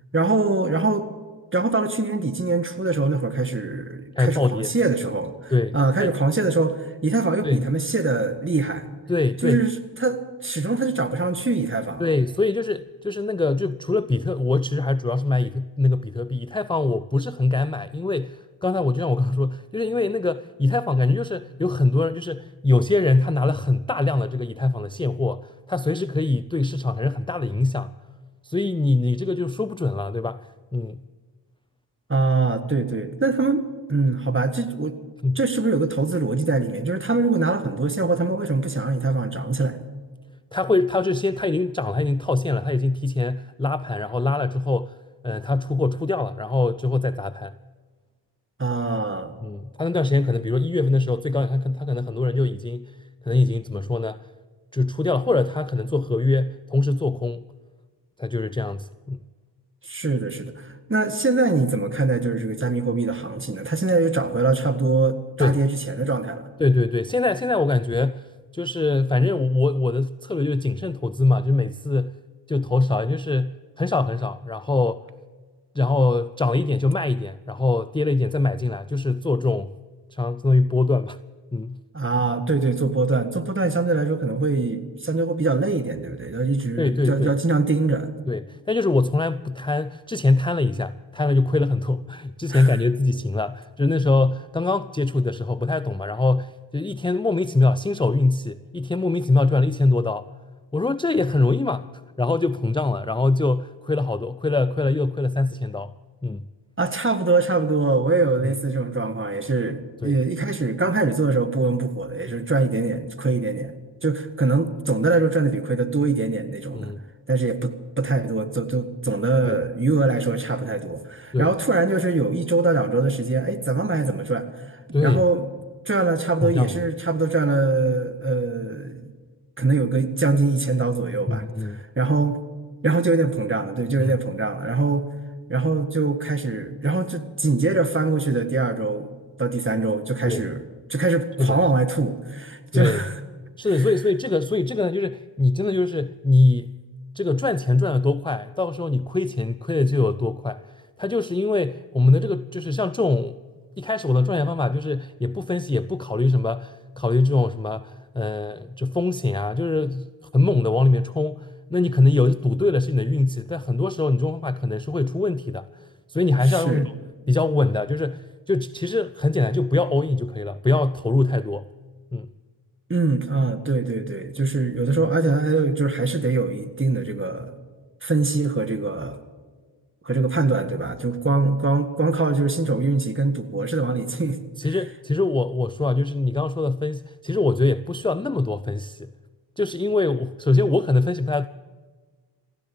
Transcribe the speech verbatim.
然后，然后，然后到了去年底、今年初的时候，那会儿开始开始狂泻的时候，对，啊、呃，开始狂泻的时候，以太坊又比他们泻的厉害，对对，就是它始终它是涨不上去以太坊。对，所以就是就是那个，就除了比特，我其实还主要是买以特那个比特币，以太坊我不是很敢买，因为刚才我就像我刚刚说，就是因为那个以太坊感觉就是有很多人，就是有些人他拿了很大量的这个以太坊的现货，他随时可以对市场产生很大的影响，所以你你这个就说不准了，对吧？嗯啊，对对，那他们，嗯，好吧，这我这是不是有个投资逻辑在里面？就是他们如果拿了很多现货，他们为什么不想让以太坊涨起来呢？他会，他是先他已经涨了，他已经套现了，他已经提前拉盘，然后拉了之后，嗯，他出货出掉了，然后之后再砸盘。啊，嗯，他那段时间可能，比如说一月份的时候，最高他可他可能很多人就已经可能已经怎么说呢，就出掉了，或者他可能做合约，同时做空，他就是这样子。嗯，是的，是的。那现在你怎么看待就是这个加密货币的行情呢？它现在又涨回了差不多大对，跌之前的状态了。对对对，现在现在我感觉就是，反正我我的策略就是谨慎投资嘛，就每次就投少，就是很少很少，然后然后涨了一点就卖一点，然后跌了一点再买进来，就是做这种相当于波段吧。嗯，啊，对对，做波段，做波段相对来说可能会相对会比较累一点，对不对？要一直对对对要要经常盯着。对，但就是我从来不贪，之前贪了一下，贪了就亏了很多。之前感觉自己行了，就是那时候刚刚接触的时候不太懂嘛，然后就一天莫名其妙新手运气，一天莫名其妙赚了一千多刀。我说这也很容易嘛，然后就膨胀了，然后就亏了好多，亏了亏了又亏了三四千刀。嗯，啊，差不多差不多，我也有类似这种状况，也是，呃，对一开始刚开始做的时候不温不火的，也是赚一点点，亏一点点，就可能总的来说赚的比亏的多一点点那种的，嗯，但是也不不太多，总就总对的余额来说差不太多。然后对突然就是有一周到两周的时间，哎，怎么买怎么赚，然对，后赚了差不多也膨胀了。是差不多赚了，呃，可能有个将近一千刀左右吧，嗯嗯，然后然后就有点膨胀了，对，就有点膨胀了，然后然后就开始，然后就紧接着翻过去的第二周到第三周就开对，始就开始狂是的。往外吐，就 对，是的，所以所以这个所以这个呢，就是你真的就是你这个赚钱赚的多快，到时候你亏钱亏的就有多快。它就是因为我们的这个就是像这种一开始我的赚钱方法就是也不分析，也不考虑什么考虑这种什么呃就风险啊，就是很猛的往里面冲。那你可能有赌对了是你的运气，但很多时候你这种方法可能是会出问题的，所以你还是要用那种是比较稳的，就是就其实很简单，就不要 all in 就可以了，不要投入太多。嗯。嗯啊，对对对，就是有的时候，而且还有就是还是得有一定的这个分析和这个和这个判断，对吧？就光光光靠就是新手运气跟赌博似的往里进，其实，其实我我说啊，就是你刚刚说的分析，其实我觉得也不需要那么多分析，就是因为我首先我可能分析不太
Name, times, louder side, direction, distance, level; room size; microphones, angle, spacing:
voice 1, 0.1-1.1 1.5-8.9 9.4-9.7 10.0-12.0 32.1-35.0 35.4-39.8 48.6-49.3 59.9-66.5 81.9-88.1 92.5-92.7 106.8-113.7 114.0-116.9 117.3-125.4 125.9-129.1 129.6-132.4 132.8-135.1 135.5-139.1 139.4-140.6 140.9-143.1 166.5-166.8 172.9-177.5 178.0-179.2 180.0-184.4, right 3 dB, 25° right, 1.7 m, -23 dB
voice 2, 4.1-4.7 5.5-6.1 7.4-7.7 9.1-9.7 12.0-28.0 28.4-31.0 35.2-35.4 40.5-45.0 45.2-47.6 49.4-53.0 53.2-54.2 54.7-57.4 58.2-59.2 65.4-65.6 66.6-68.3 68.5-72.2 72.5-75.1 75.8-79.7 80.1-81.2 81.5-81.8 86.8-87.4 88.3-100.3 100.7-101.9 102.2-105.9 106.2-106.4 110.0-110.2 116.7-117.0 119.5-119.6 121.3-121.5 124.9-125.2 126.4-126.8 131.3-131.8 134.0-134.1 140.2-140.4 141.4-141.6 142.7-143.0 143.6-146.7 147.2-150.7 151.0-153.3 153.8-165.7 166.1-166.9 167.3-171.7 172.1-172.3 184.6-189.1 189.6-191.5, left 3 dB, 10° left, 0.5 m, -23 dB
15.5 x 10.5 x 8.6 m
cardioid pair, 45°, 45 cm